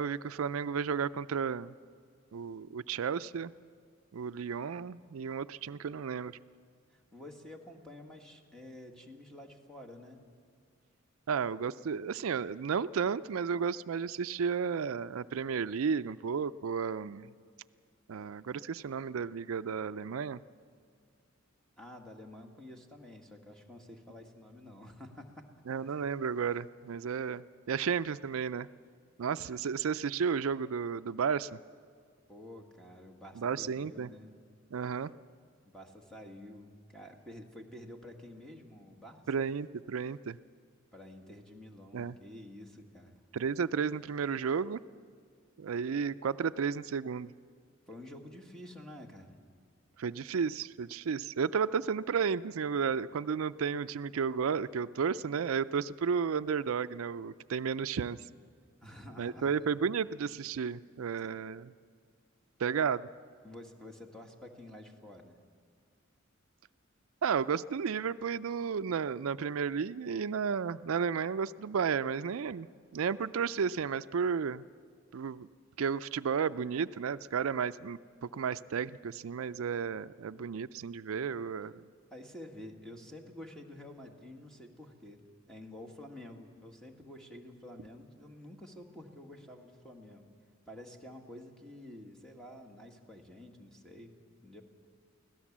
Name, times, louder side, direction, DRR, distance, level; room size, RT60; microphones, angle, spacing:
voice 1, 0.0-1.7 2.3-3.5 4.1-6.4 11.3-17.3 18.1-20.4 25.7-28.7 29.2-31.6 33.4-34.1 34.7-35.1 39.3-40.4 41.9-42.1 43.3-44.8 45.6-47.3 50.0-58.2 59.2-61.6 62.6-63.1 67.2-72.7 72.9-74.6 75.1-75.5 75.8-81.7, right 6 dB, 85° right, 13 dB, 0.4 m, -33 dB
voice 2, 6.9-10.3 21.8-26.0 29.5-29.6 32.3-34.4 35.7-39.2 40.9-43.2 47.9-49.3 58.8-59.6 61.2-61.3 63.4-65.4 82.1-85.2 85.5-90.2 90.7-94.1 94.4-94.6, left 1 dB, 5° left, 2 dB, 1.8 m, -50 dB
24.5 x 17.0 x 7.4 m, 2.1 s
head